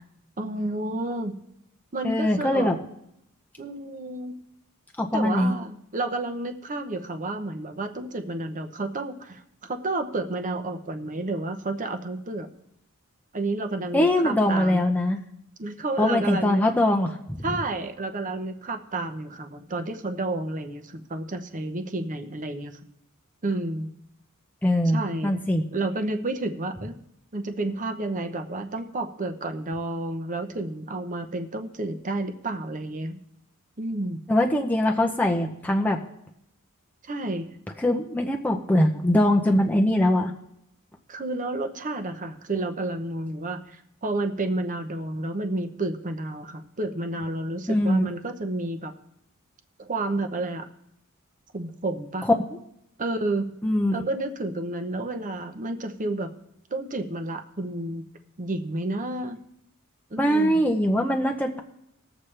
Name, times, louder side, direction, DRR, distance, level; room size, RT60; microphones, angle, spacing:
voice 1, 0.4-1.4 1.9-2.7 3.6-4.4 5.1-12.5 13.3-14.8 15.6-16.6 17.4-22.8 23.4-23.9 24.9-25.3 25.7-27.0 27.3-33.2 33.8-34.2 37.0-37.6 41.1-48.9 49.8-50.6 51.5-52.3 53.0-53.5 53.9-56.3 56.7-58.0 58.4-59.4 60.1-60.6, right 2 dB, 35° right, 6 dB, 0.9 m, -30 dB
voice 2, 2.0-2.8 5.0-5.5 13.9-15.2 16.0-17.4 24.6-25.6 34.3-36.0 37.8-40.3 47.7-48.1 52.2-52.3 53.6-54.0 60.2-61.6, left 1 dB, 10° left, 1 dB, 0.7 m, -22 dB
20.5 x 7.1 x 3.3 m, 0.79 s
head